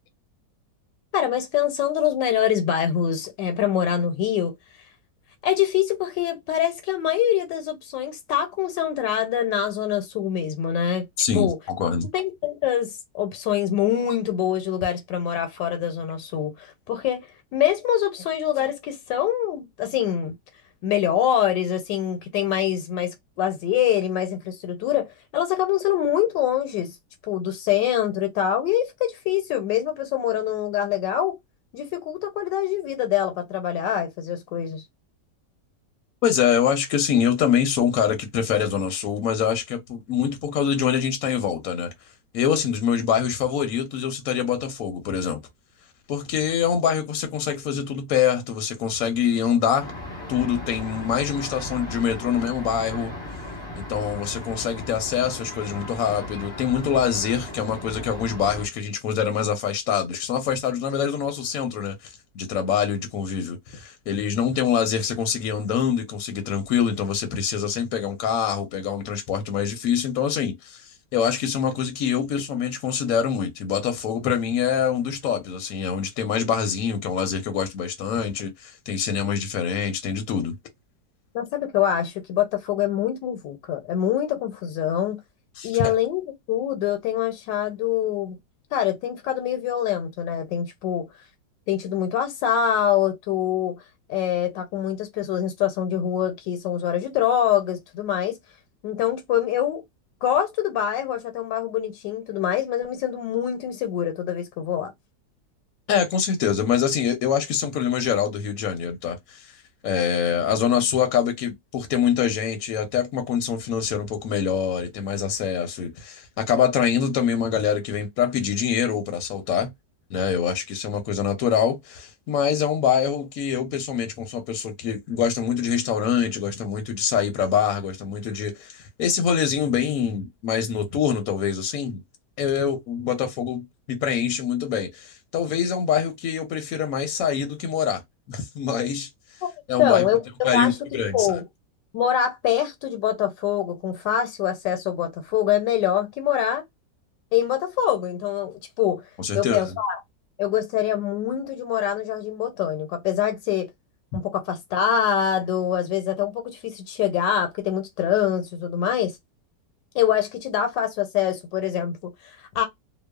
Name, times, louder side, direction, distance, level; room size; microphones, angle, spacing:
voice 1, 1.1-4.5 5.4-11.1 11.3-11.6 12.1-20.3 20.8-25.1 25.3-27.0 27.3-31.4 31.7-34.8 81.3-85.2 85.6-86.2 86.5-88.4 88.7-91.1 91.7-93.8 94.1-98.4 98.8-99.8 100.2-104.9 139.4-139.5 139.8-140.7 141.1-141.4 141.9-146.6 147.3-149.0 149.3-150.0 150.4-153.7 154.1-159.1 159.9-162.7, left 10 dB, 85° left, 1.3 m, -24 dB
voice 2, 11.2-12.1 36.2-41.9 42.3-45.4 46.1-49.9 50.3-53.1 53.7-62.0 62.3-80.5 85.6-86.0 105.9-109.5 109.8-119.7 120.1-132.0 132.4-138.0 138.3-139.1 139.7-140.1 140.4-141.3 149.2-149.8, left 8 dB, 70° left, 0.9 m, -24 dB
sound 1, 49.8-58.7, left 1 dB, 25° left, 0.6 m, -36 dB
2.9 x 2.0 x 2.2 m
omnidirectional pair, 1.9 m